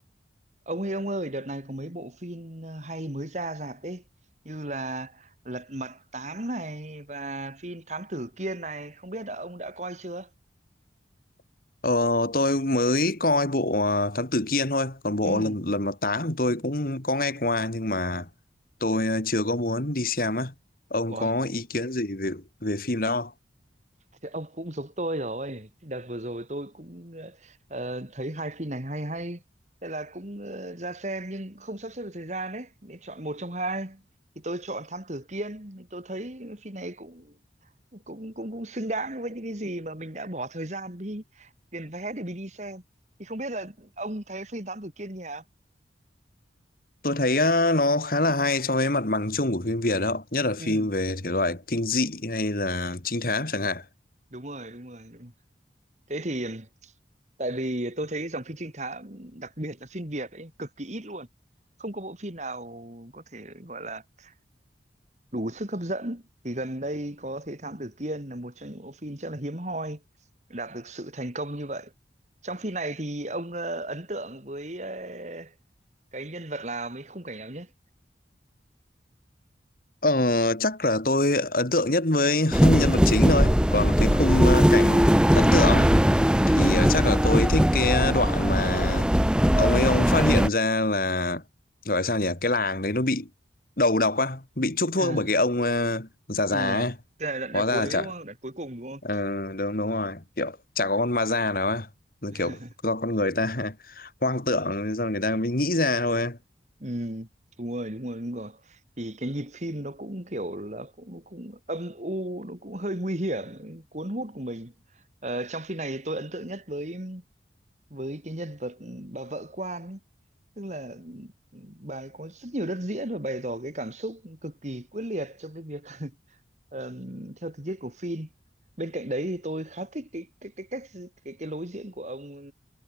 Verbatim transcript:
Ông ơi ông ơi, đợt này có mấy bộ phim ờ, hay mới ra rạp ấy, như là Lật Mặt tám này và phim Thám Tử Kiên này, không biết là ông đã coi chưa? Ờ, tôi mới coi bộ ờ, Thám Tử Kiên thôi, còn bộ Ừ. lần lần mặt tám thì tôi cũng có nghe qua nhưng mà tôi ờ, chưa có muốn đi xem á. Ông Ủa, có ý kiến gì về về phim đó không? thế ông cũng giống tôi rồi. Đợt vừa rồi tôi cũng ờ, thấy hai phim này hay hay, thế là cũng ờ, ra xem nhưng không sắp xếp được thời gian đấy, nên chọn một trong hai. Thì tôi chọn Thám Tử Kiên, thì tôi thấy phim này cũng cũng cũng cũng xứng đáng với những cái gì mà mình đã bỏ thời gian đi, tiền vé để mình đi xem. Thì không biết là ông thấy phim Thám Tử Kiên nhỉ? Tôi thấy ờ, nó khá là hay so với mặt bằng chung của phim Việt đó, nhất là phim Ừ, về thể loại kinh dị hay là trinh thám chẳng hạn. đúng rồi, đúng rồi, đúng rồi. Thế thì tại vì tôi thấy dòng phim trinh thám, đặc biệt là phim Việt ấy, cực kỳ ít luôn. Không có bộ phim nào có thể gọi là đủ sức hấp dẫn. Thì gần đây có thấy Thám Tử Kiên là một trong những bộ phim rất là hiếm hoi đạt được sự thành công như vậy. Trong phim này thì ông ờ, ấn tượng với ờ, cái nhân vật nào, mấy khung cảnh nào nhất? Ờ, chắc là tôi ấn tượng nhất với nhân vật chính thôi. Còn cái khung ờ, cảnh ấn tượng thì ờ, chắc là tôi thích cái đoạn mà ông ấy ông phát hiện ra là gọi là sao nhỉ, cái làng đấy nó bị đầu độc á, bị chuốc thuốc bởi À, cái ông ờ, già già ờ, ấy. thế là đoạn, đoạn Hóa ra là cuối đúng chả không? Đoạn cuối cùng đúng không? ờ, đúng đúng rồi, kiểu chả có con ma già nào á, là kiểu do con người ta hoang tưởng do người ta mới nghĩ ra thôi. Ừ, đúng rồi, đúng rồi, đúng rồi. Thì cái nhịp phim nó cũng kiểu là cũng nó cũng âm u, nó cũng hơi nguy hiểm, cuốn hút của mình. Ờ, trong phim này tôi ấn tượng nhất với với cái nhân vật bà vợ quan ấy. Tức là bà ấy có rất nhiều đất diễn và bày tỏ cái cảm xúc cực kỳ quyết liệt trong cái việc ờm, theo tình tiết của phim. Bên cạnh đấy thì tôi khá thích cái cái cái cách cái cái lối diễn của ông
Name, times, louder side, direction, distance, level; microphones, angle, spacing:
voice 1, 0.7-4.0 4.4-10.3 15.2-15.6 21.1-21.3 24.2-29.4 29.8-34.0 34.3-37.3 37.9-42.8 43.2-45.4 50.6-50.9 54.3-55.3 56.1-56.9 57.4-61.3 61.8-64.3 65.3-70.0 70.5-71.9 72.4-75.5 76.1-77.7 86.6-86.8 95.0-95.3 96.5-96.9 97.2-99.0 102.3-102.7 106.8-107.3 107.6-114.7 115.2-117.2 117.9-120.0 120.6-126.1 126.7-128.3 128.8-132.5, right 1 dB, 40° right, 3.3 m, -35 dB
voice 2, 11.8-18.3 18.8-20.5 20.9-23.3 47.0-53.8 80.0-85.1 85.3-86.0 86.5-89.1 89.5-91.4 91.9-93.3 93.8-96.9 97.5-98.1 99.0-101.9 102.2-102.6 102.8-106.4, left 2 dB, 50° left, 2.4 m, -25 dB
sound 1, 82.5-90.5, equal, 5° right, 1.0 m, -20 dB
head